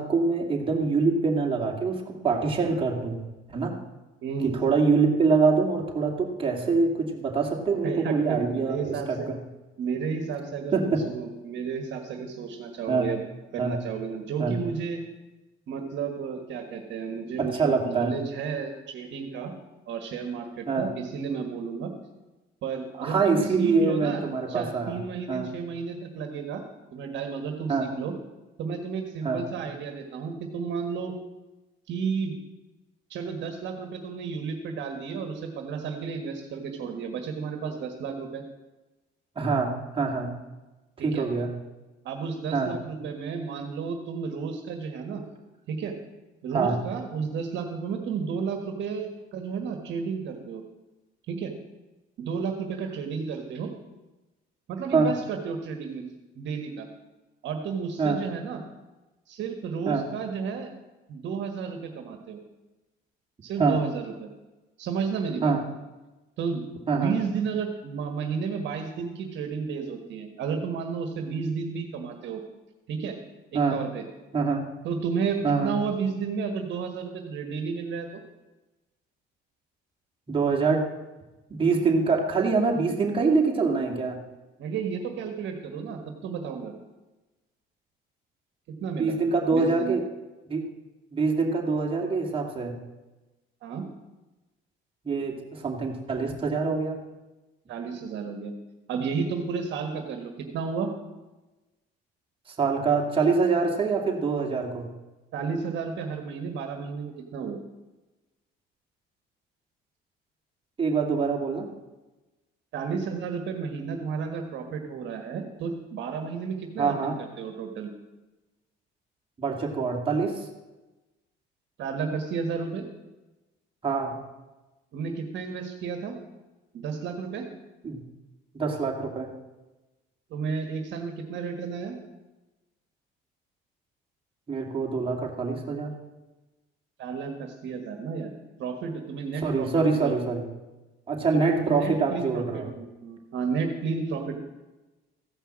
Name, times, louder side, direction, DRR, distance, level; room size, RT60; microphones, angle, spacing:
voice 1, 0.0-3.2 3.5-3.7 4.4-9.4 10.7-11.0 12.9-13.1 13.6-13.7 14.4-14.6 17.4-18.1 20.7-20.9 23.0-25.0 25.3-25.5 27.7-27.9 29.2-29.5 39.4-40.3 41.0-41.5 42.5-42.7 46.5-46.7 54.9-55.1 58.0-58.2 59.9-60.1 63.6-63.8 65.4-65.6 66.9-67.2 73.5-73.8 74.3-74.6 75.4-75.8 80.3-80.9 81.5-84.2 89.0-90.0 90.5-90.6 91.1-92.8 95.0-97.0 102.5-104.9 110.8-111.7 116.8-117.1 119.4-120.5 123.8-124.2 127.8-128.0 128.5-129.3 134.5-135.9 139.4-140.4 141.1-142.7, right 4 dB, 25° right, 0 dB, 2.4 m, -25 dB
voice 2, 4.2-4.6 7.8-9.3 9.8-13.2 13.5-15.0 15.7-19.5 19.9-21.9 22.6-24.2 24.5-26.6 26.9-28.1 28.6-31.1 31.9-32.4 33.1-38.4 41.0-41.2 42.0-45.2 45.7-45.9 46.4-50.6 51.3-51.5 52.2-53.7 54.7-56.1 56.4-56.9 57.4-58.6 59.3-60.7 61.1-62.4 63.4-64.3 64.8-65.5 66.4-72.4 72.9-73.2 73.5-74.0 74.8-78.2 84.6-86.7 88.7-89.2 89.5-90.0 93.6-93.9 97.7-98.5 98.9-100.9 105.3-107.6 112.7-117.9 121.8-122.8 124.9-126.1 126.7-127.5 130.3-131.9 137.0-138.3 138.6-140.2 141.3-144.4, right 5 dB, 65° right, 5 dB, 1.5 m, -32 dB
14.5 x 5.6 x 7.6 m, 1.1 s
cardioid pair, 110°, 20 cm